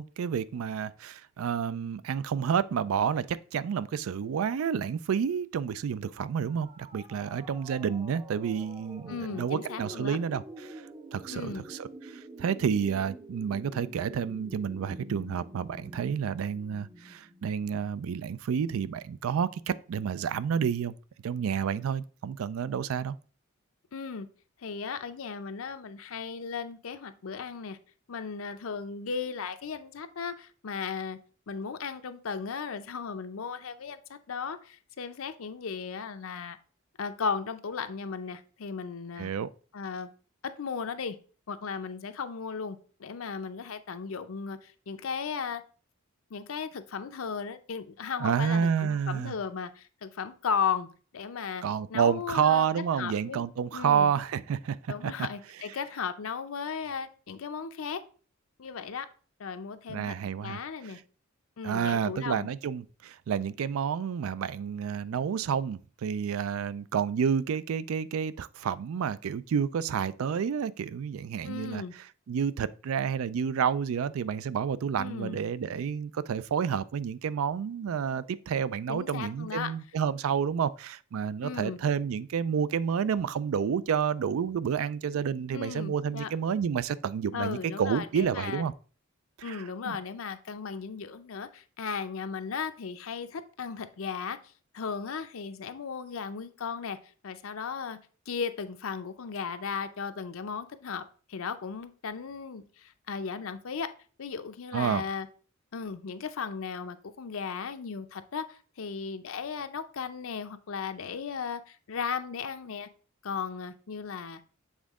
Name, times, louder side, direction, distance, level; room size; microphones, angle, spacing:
voice 1, 0.0-10.8 11.1-20.9 21.2-23.2 39.2-39.5 48.2-49.3 51.6-54.8 55.0-55.1 59.9-60.9 61.6-71.8 72.3-88.7 89.4-90.0 104.7-105.0, right 7 dB, 75° right, 0.3 m, -30 dB
sound 1, 6.4-18.2, right 1 dB, 20° right, 0.6 m, -47 dB
voice 2, 9.1-10.2 11.3-11.7 23.9-24.3 24.6-27.8 28.1-31.2 31.5-36.6 37.0-39.3 39.7-40.1 40.4-41.2 41.5-45.6 46.3-50.9 51.1-51.6 51.9-52.7 53.0-53.4 53.7-54.1 54.9-58.0 58.6-59.1 59.4-60.1 60.4-61.0 61.6-62.5 71.4-71.9 75.0-75.4 78.9-79.7 81.4-81.8 85.5-86.3 87.3-88.6 89.4-94.4 94.7-97.0 97.2-98.0 98.3-101.0 101.3-103.9 104.2-105.3 105.7-112.9 113.2-114.4, left 6 dB, 75° left, 0.6 m, -36 dB
7.3 x 3.7 x 3.5 m
head